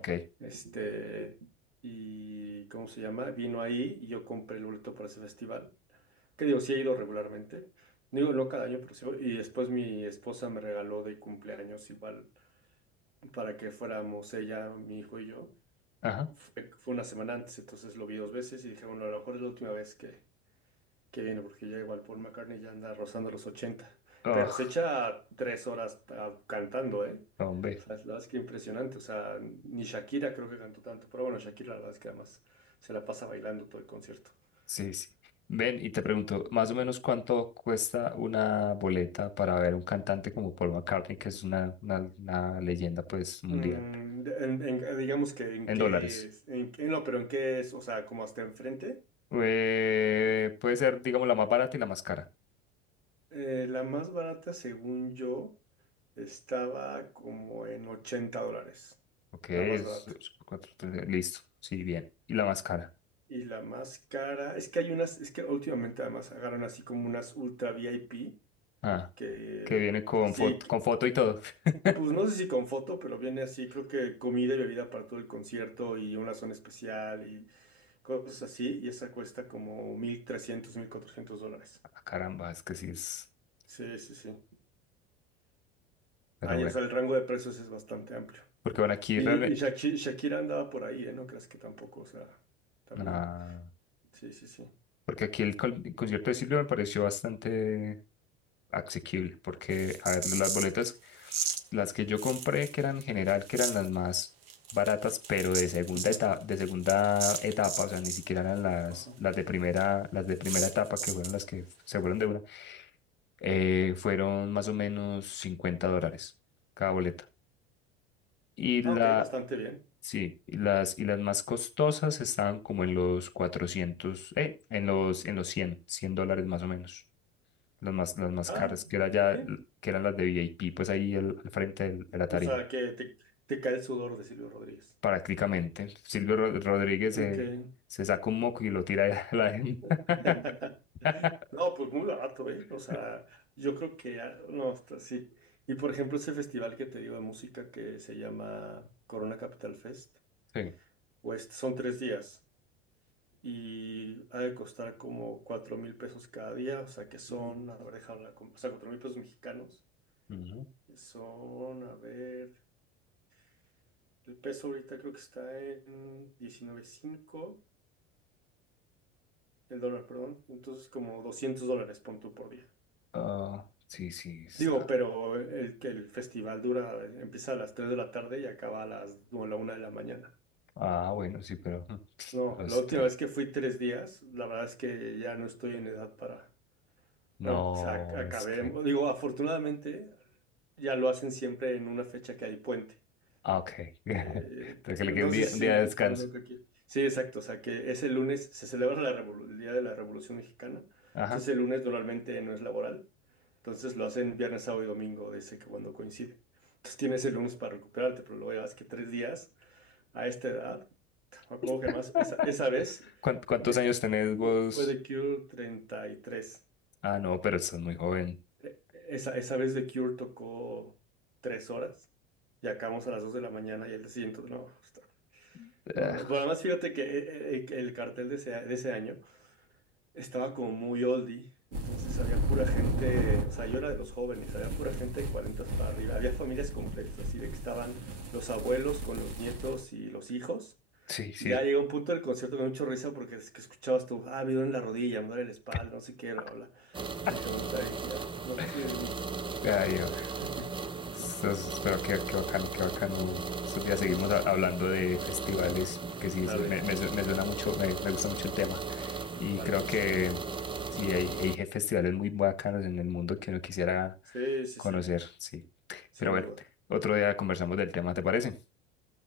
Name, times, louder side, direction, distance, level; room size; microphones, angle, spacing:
voice 1, 0.4-1.3 1.8-5.7 6.4-12.2 13.3-15.5 16.6-20.2 21.1-27.2 27.9-34.2 43.5-49.0 53.3-55.5 56.2-58.9 59.5-60.0 63.3-68.3 69.2-69.9 70.2-70.6 72.0-81.8 83.7-84.4 86.4-88.4 89.2-92.4 92.9-93.2 94.2-94.7 105.9-106.2 108.9-109.1 118.8-119.8 128.5-128.8 129.3-129.5 132.3-133.1 133.5-134.9 137.1-137.7 139.8-139.9 140.2-140.7 141.1-145.3 145.7-150.0 151.2-152.4 153.4-159.8 160.9-162.5 164.3-167.5 169.7-172.6 174.5-180.3 182.3-186.5 187.4-190.2 190.8-192.9 194.1-194.8 195.0-196.3 196.9-200.8 201.3-203.0 203.6-206.3 206.8-210.8 211.3-213.1 213.6-213.8 214.4-216.6 218.6-220.9 221.4-221.9 222.6-224.8 225.3-225.6 225.9-229.5 230.1-240.7 241.4-249.3 250.1-250.7 251.2-251.3 254.0-254.3 256.2-256.8 259.5-259.7 264.3-265.0 266.1-266.6, right 2 dB, 85° right, 2.0 m, -36 dB
voice 2, 24.2-24.7 27.4-27.8 34.7-35.1 35.5-43.8 45.7-46.2 49.3-52.2 59.4-60.0 60.5-61.4 61.7-62.0 62.3-62.9 68.8-69.1 69.7-71.9 82.1-83.2 86.4-86.7 88.7-89.5 93.0-93.6 95.2-98.0 98.7-101.5 101.7-104.3 104.7-112.9 113.4-116.3 116.8-117.1 118.6-119.2 120.0-127.0 127.8-129.6 129.8-132.5 135.0-137.4 138.0-140.3 150.5-150.7 160.3-160.6 173.1-173.6 173.9-174.6 180.8-182.8 187.4-188.3 193.4-196.2 201.1-201.4 212.1-212.5 213.2-214.9 217.0-218.4 225.5-226.2 241.1-241.6 248.6-248.9 249.6-250.1 251.1-253.4 253.7-260.4 260.9-264.4 264.8-265.6 265.9-266.4 266.9-268.5, left 8 dB, 35° left, 1.4 m, -30 dB
sound 1, 99.7-100.8 101.3-101.6 102.2-103.0 103.3-103.9 104.5-108.3 108.6-108.7 108.9-109.0 109.3-109.4 109.8-109.9 110.4-111.4, right 8 dB, 65° right, 1.4 m, -35 dB
sound 2, 231.7-239.8, right 1 dB, 50° right, 2.2 m, -33 dB
sound 3, 246.9-261.6, right 4 dB, 15° right, 0.8 m, -37 dB
15.5 x 7.3 x 2.7 m
figure-of-eight pair, 70°, 32 cm